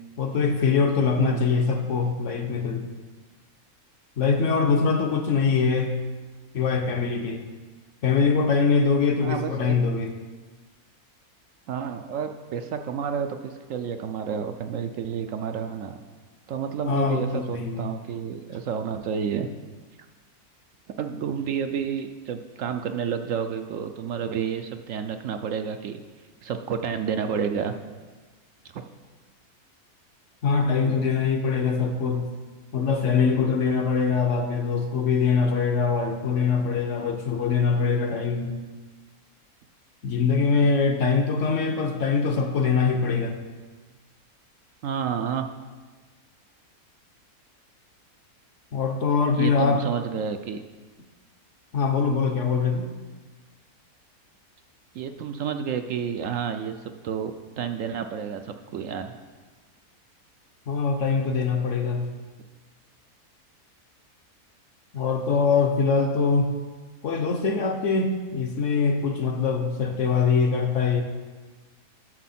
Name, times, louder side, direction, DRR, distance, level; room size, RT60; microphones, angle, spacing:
voice 1, 0.2-2.8 4.2-5.9 6.5-7.4 8.0-10.1 16.9-17.9 30.4-32.3 32.7-38.6 40.0-43.4 48.7-49.8 51.7-52.9 60.7-62.1 64.9-66.5 67.0-71.0, left 5 dB, 60° left, 4 dB, 1.1 m, -23 dB
voice 2, 1.2-1.7 9.2-9.8 11.7-16.0 16.5-19.5 21.0-26.0 26.4-27.7 28.7-28.8 44.8-45.5 49.4-50.6 54.9-59.1, right 7 dB, 70° right, 7 dB, 0.9 m, -30 dB
12.0 x 6.5 x 4.2 m, 1.4 s
omnidirectional pair, 1.6 m